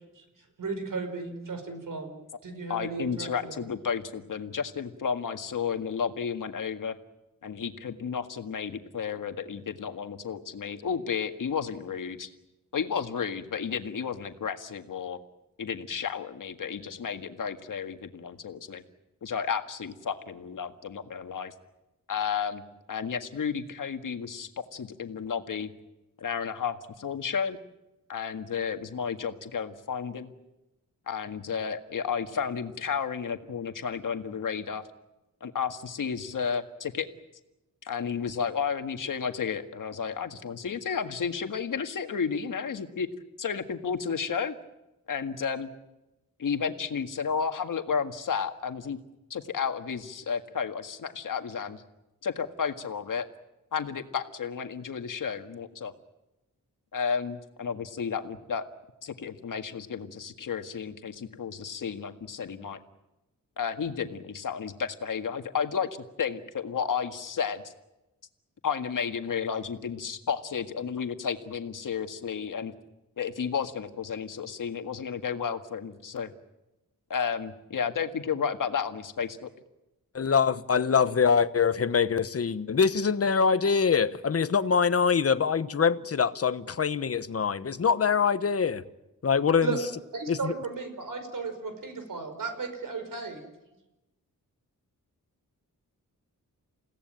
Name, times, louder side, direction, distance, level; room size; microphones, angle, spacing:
voice 1, 0.6-2.2 2.4-3.5 89.6-89.8 90.1-93.4, right 4 dB, 70° right, 5.1 m, -34 dB
voice 2, 2.7-7.0 7.4-12.3 12.7-15.2 15.6-18.8 19.2-21.5 22.1-22.6 22.9-25.7 26.2-27.6 28.1-30.3 31.1-34.8 35.4-37.1 37.8-43.1 43.4-44.6 45.1-45.7 46.4-49.0 49.3-51.8 52.2-53.3 53.7-55.9 56.9-58.6 59.0-62.8 63.6-65.9 66.2-67.7 68.6-72.7 73.2-76.3 77.1-79.5, left 6 dB, 70° left, 1.8 m, -32 dB
voice 3, 80.1-88.8 89.2-89.8 90.3-90.5, left 6 dB, 45° left, 1.0 m, -24 dB
29.5 x 17.0 x 9.1 m
wide cardioid pair, 135°, 33 cm